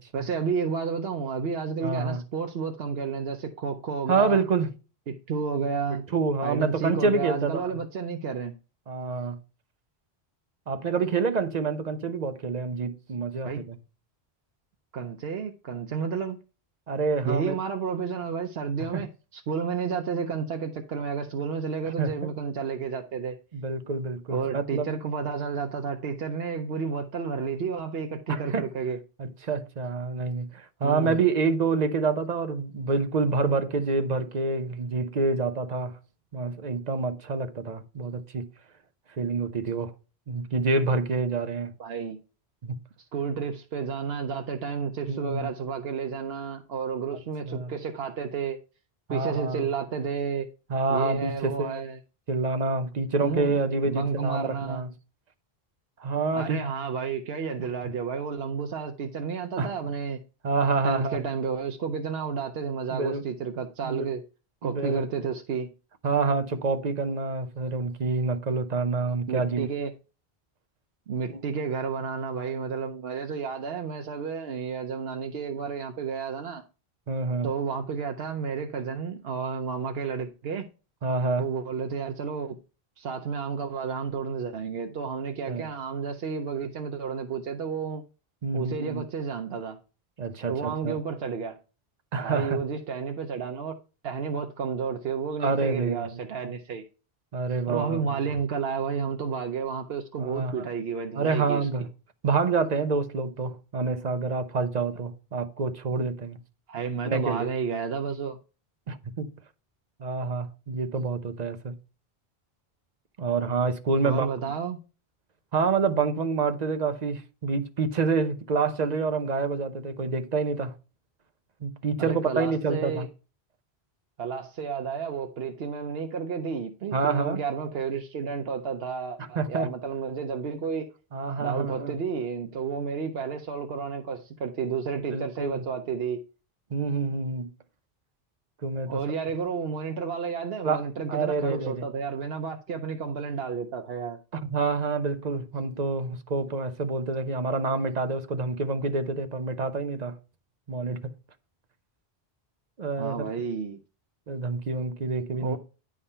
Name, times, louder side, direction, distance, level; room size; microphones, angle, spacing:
voice 1, 0.1-4.4 5.1-6.0 6.4-8.5 13.4-13.6 14.9-16.4 17.2-23.4 24.3-29.0 30.8-31.2 41.8-42.2 43.1-48.6 49.1-50.5 50.9-52.0 53.2-53.5 53.8-54.8 56.3-60.2 60.8-64.2 64.6-65.7 69.3-69.9 71.1-76.6 77.4-80.7 81.4-82.6 83.0-88.0 88.5-89.8 90.5-91.6 92.2-93.8 94.0-96.8 97.7-101.7 106.7-108.4 114.0-114.8 122.0-123.1 124.2-130.9 131.4-136.2 138.9-144.2 153.0-153.8 155.4-155.6, right 6 dB, 70° right, 1.0 m, -31 dB
voice 2, 1.8-2.2 4.1-4.7 5.6-7.8 8.9-9.4 10.7-13.8 16.9-17.6 18.9-19.0 21.9-22.3 23.5-24.9 28.3-28.7 29.2-36.0 36.3-38.5 39.2-39.9 40.3-41.7 42.6-42.8 45.1-45.5 47.4-47.7 49.1-49.7 50.7-51.8 52.3-54.9 56.0-56.6 57.6-57.7 59.6-59.7 60.4-61.2 62.9-63.3 63.8-64.1 64.6-65.0 66.0-69.7 71.3-71.4 77.1-77.5 81.0-81.5 85.5-85.7 88.4-89.0 90.2-91.0 92.1-92.6 95.4-96.2 97.3-98.4 100.2-100.6 101.2-101.9 102.2-106.4 107.0-107.5 108.9-109.3 110.0-111.7 113.2-114.5 115.5-120.7 121.6-123.1 126.9-127.4 129.4-129.7 131.1-131.9 134.9-135.6 136.7-137.5 138.6-139.0 140.6-141.8 144.3-150.1 150.7-151.0 152.8-153.2 154.3-155.6, right 4 dB, 45° right, 0.7 m, -27 dB
9.8 x 3.6 x 5.5 m
omnidirectional pair, 1.1 m